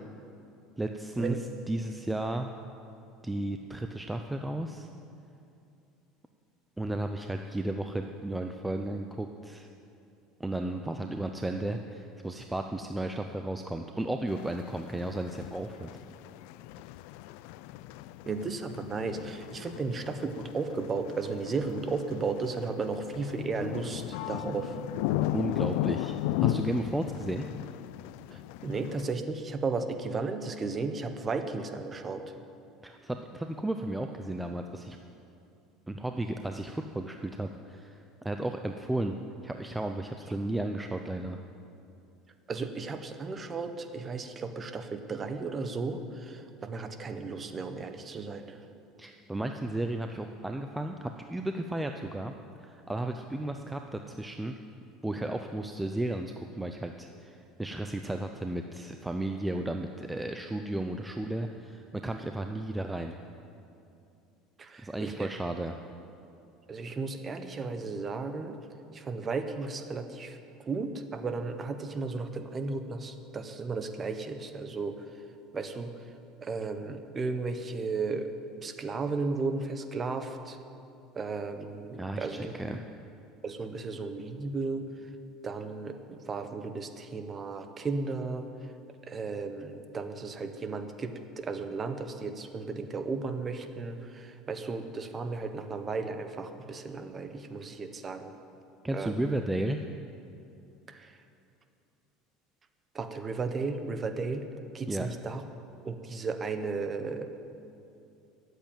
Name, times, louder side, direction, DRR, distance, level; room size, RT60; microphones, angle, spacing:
voice 1, 0.8-1.3 1.7-2.5 3.2-4.9 6.8-9.7 10.4-15.9 25.3-26.1 26.4-27.5 32.8-35.0 35.9-39.2 39.4-41.4 49.0-52.3 52.6-54.5 55.0-63.1 64.8-65.7 82.0-82.9 98.8-99.8 104.9-105.1, right 1 dB, 10° right, 5 dB, 0.6 m, -34 dB
sound 1, 14.3-29.1, left 14 dB, 75° left, 0.3 m, -36 dB
voice 2, 18.2-24.8 28.3-32.4 42.5-48.6 64.6-65.3 66.7-68.6 68.9-70.4 70.6-75.1 75.5-75.9 76.4-78.3 78.6-80.6 81.1-82.6 83.4-84.9 85.4-88.5 89.1-98.3 98.9-99.2 100.9-101.1 102.9-104.4 104.7-105.4 105.8-107.3, right 4 dB, 25° right, 8 dB, 1.1 m, -34 dB
13.5 x 8.1 x 9.1 m, 2.6 s
supercardioid pair, 115°, 0 cm